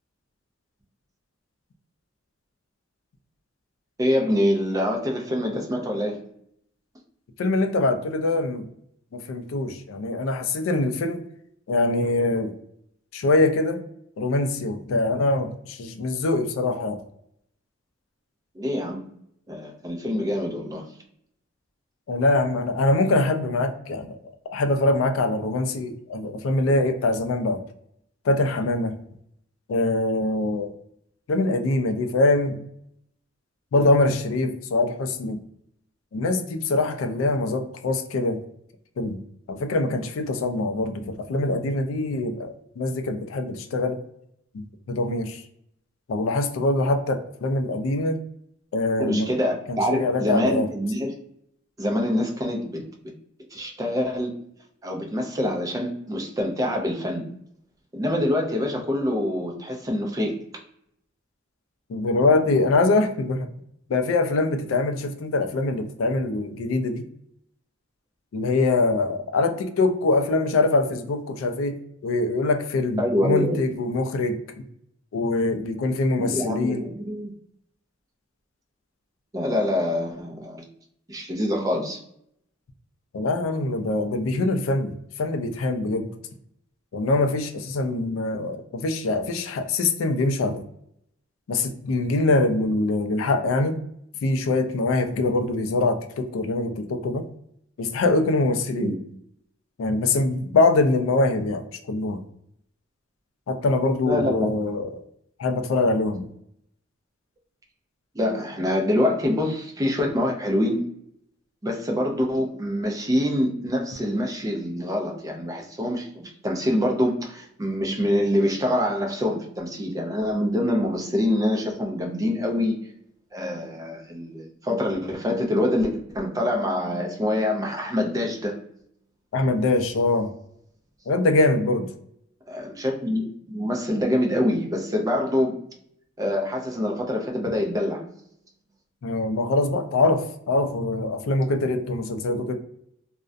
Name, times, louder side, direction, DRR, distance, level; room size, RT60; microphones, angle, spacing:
voice 1, 4.0-6.2 18.6-19.1 19.5-20.9 49.0-51.1 51.8-52.9 53.5-54.4 54.8-57.3 57.9-60.4 73.0-73.6 76.2-77.3 79.3-80.7 81.1-82.0 98.8-99.0 104.0-104.5 108.1-110.8 111.6-122.8 123.3-128.6 132.5-135.6 136.2-138.1, left 1 dB, 15° right, 1 dB, 0.4 m, -25 dB
voice 2, 7.4-8.7 9.1-11.2 11.7-12.5 13.1-13.8 14.2-17.0 22.1-27.6 28.3-28.9 29.7-30.7 31.3-32.6 33.7-35.4 36.1-38.4 39.0-39.2 39.5-44.0 44.5-45.4 46.1-48.2 48.7-49.3 49.7-50.7 61.9-63.5 63.9-67.0 68.3-71.8 72.0-74.4 75.1-76.8 83.1-84.9 85.2-86.1 86.9-90.6 91.5-93.8 94.2-97.3 97.8-99.0 99.8-101.6 101.9-102.2 103.5-105.0 105.4-106.3 129.3-130.3 131.1-131.9 139.0-142.6, left 2 dB, 80° left, 7 dB, 0.4 m, -23 dB
2.4 x 2.1 x 2.5 m, 0.72 s
head